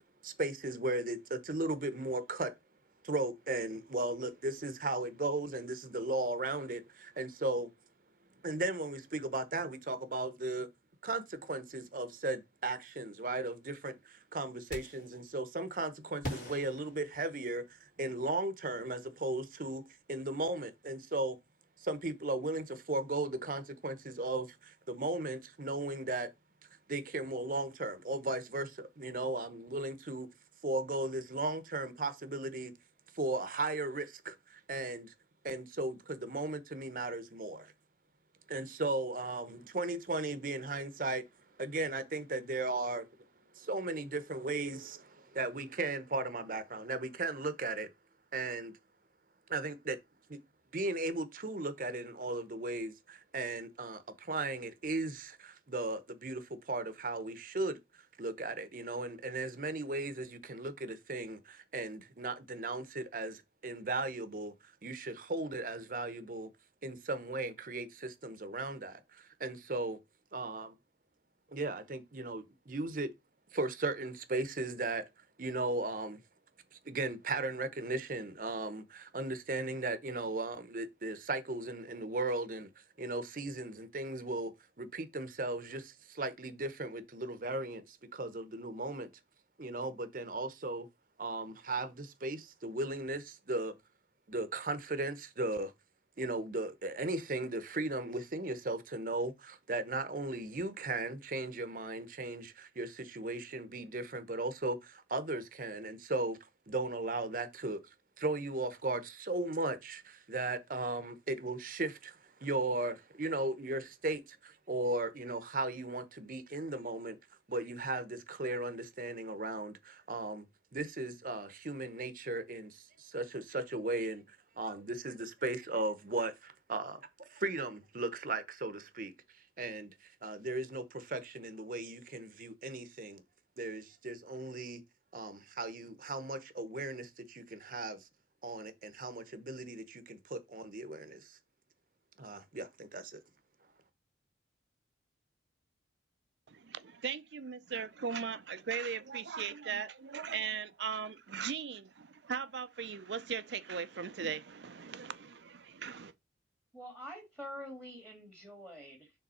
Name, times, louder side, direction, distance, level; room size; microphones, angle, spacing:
voice 1, 0.2-2.5 3.0-7.7 8.4-10.7 11.0-19.8 20.1-21.4 21.8-26.3 26.9-30.3 30.6-32.7 33.1-35.1 35.4-37.7 38.5-41.2 41.6-43.1 43.5-47.9 48.3-48.8 49.5-50.0 50.3-50.4 50.7-66.5 66.8-70.0 70.3-70.7 71.5-73.1 73.5-75.0 75.4-76.2 76.7-82.7 83.0-89.1 89.6-90.9 91.2-93.8 94.3-95.7 96.2-106.4 106.7-107.8 108.2-117.2 117.5-120.5 120.7-129.1 129.6-129.9 130.2-133.2 133.6-134.8 135.1-138.1 138.4-141.4 142.2-143.2, right 2 dB, 50° right, 0.8 m, -36 dB
sound 1, 14.7-15.2 16.2-17.8, equal, 55° left, 4.2 m, -43 dB
voice 2, 146.5-156.1, right 6 dB, 80° right, 0.5 m, -38 dB
voice 3, 156.7-159.1, equal, 5° left, 1.8 m, -46 dB
6.9 x 3.5 x 4.2 m
head